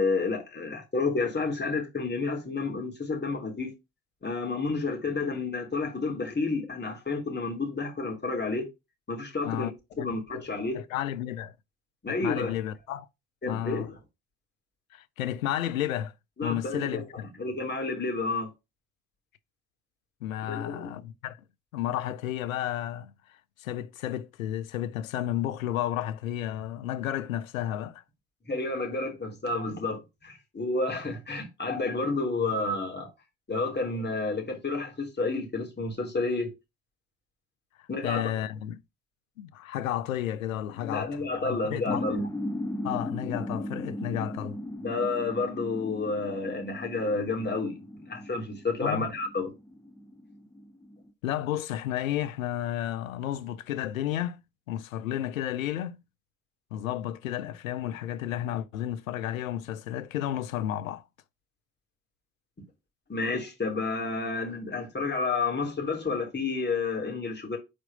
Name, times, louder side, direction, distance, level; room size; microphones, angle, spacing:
voice 1, 0.0-3.7 4.2-8.7 9.1-9.7 10.0-10.8 12.0-12.5 13.4-14.0 16.4-18.5 20.4-21.0 28.5-33.1 33.5-36.5 37.9-38.3 40.7-42.3 44.8-47.8 48.0-49.5 63.1-67.6, left 3 dB, 25° left, 3.1 m, -30 dB
voice 2, 10.0-10.4 10.9-11.5 12.1-13.1 13.5-13.9 14.9-16.1 16.4-17.3 20.2-21.4 21.7-23.1 23.6-28.0 38.0-38.8 39.4-41.2 41.4-42.0 42.8-44.6 48.8-49.1 51.2-54.4 54.7-56.0 56.7-61.0, left 12 dB, 85° left, 0.5 m, -32 dB
sound 1, 41.9-51.1, left 1 dB, 10° left, 0.7 m, -37 dB
5.1 x 4.4 x 5.2 m
figure-of-eight pair, 45°, 40 cm